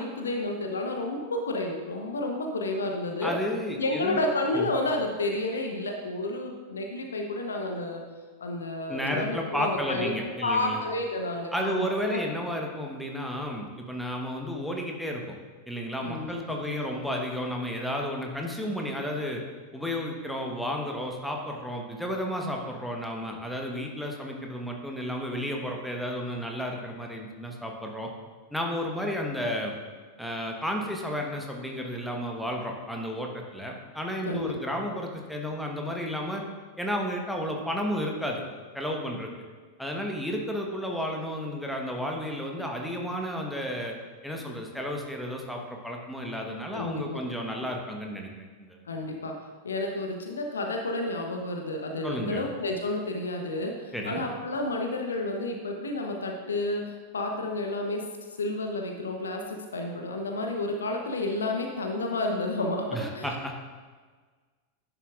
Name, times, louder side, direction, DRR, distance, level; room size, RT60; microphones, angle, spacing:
voice 1, 0.0-3.3 3.8-8.0 8.4-10.1 10.4-12.2 16.0-16.8 34.2-34.7 46.7-47.2 48.9-49.3 49.6-58.0 58.4-63.3, left 2 dB, 70° left, 2 dB, 1.0 m, -31 dB
voice 2, 3.2-4.2 4.5-4.7 8.9-10.8 11.5-15.4 15.7-19.4 19.7-28.1 28.5-29.7 30.2-36.4 36.8-38.4 38.7-39.3 39.8-44.0 44.2-48.7 52.0-52.4 53.9-54.2 62.9-63.5, equal, ahead, 0 dB, 1.1 m, -32 dB
10.5 x 7.0 x 2.5 m, 1.5 s
figure-of-eight pair, 90°, 0 cm